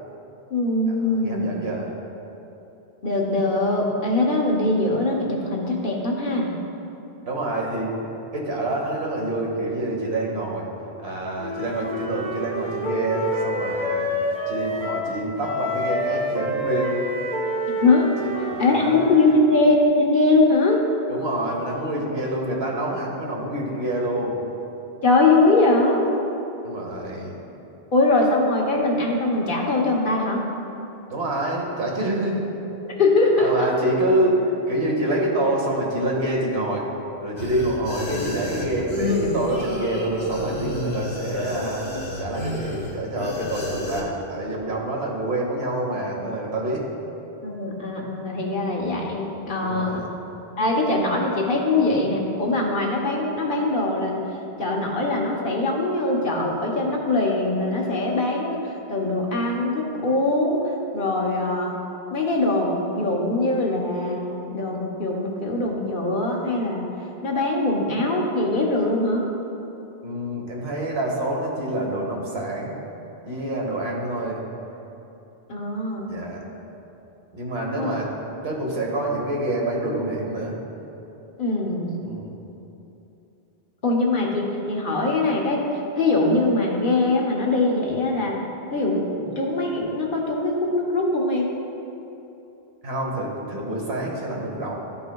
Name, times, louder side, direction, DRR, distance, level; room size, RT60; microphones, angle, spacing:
voice 1, 0.5-1.6 3.0-6.5 17.8-18.1 18.6-20.8 25.0-26.2 27.9-30.4 33.0-33.7 47.4-50.0 50.6-54.3 54.6-61.8 62.1-66.9 67.2-69.2 75.5-76.1 77.8-77.9 81.4-82.0 83.8-85.6 86.0-88.4 88.7-91.5, left 2 dB, 55° left, -2 dB, 1.1 m, -22 dB
voice 2, 1.0-1.9 7.3-8.0 8.3-10.7 11.0-14.1 14.5-17.0 18.2-19.0 21.1-24.4 26.6-27.4 31.1-32.5 33.4-36.9 37.2-41.8 42.2-46.8 49.6-50.1 70.0-72.8 73.2-74.4 76.1-76.4 77.3-78.1 78.4-80.6 82.0-82.4 92.8-94.8, right 1 dB, 80° right, -2 dB, 1.4 m, -27 dB
Wind instrument woodwind instrument, 11.4-15.1 15.4-19.4, equal, 5° left, 0.9 m, -28 dB
sound 1, 37.4-44.0, left 2 dB, 80° left, 1.5 m, -29 dB
12.5 x 5.5 x 2.3 m, 2.9 s
omnidirectional pair, 1.0 m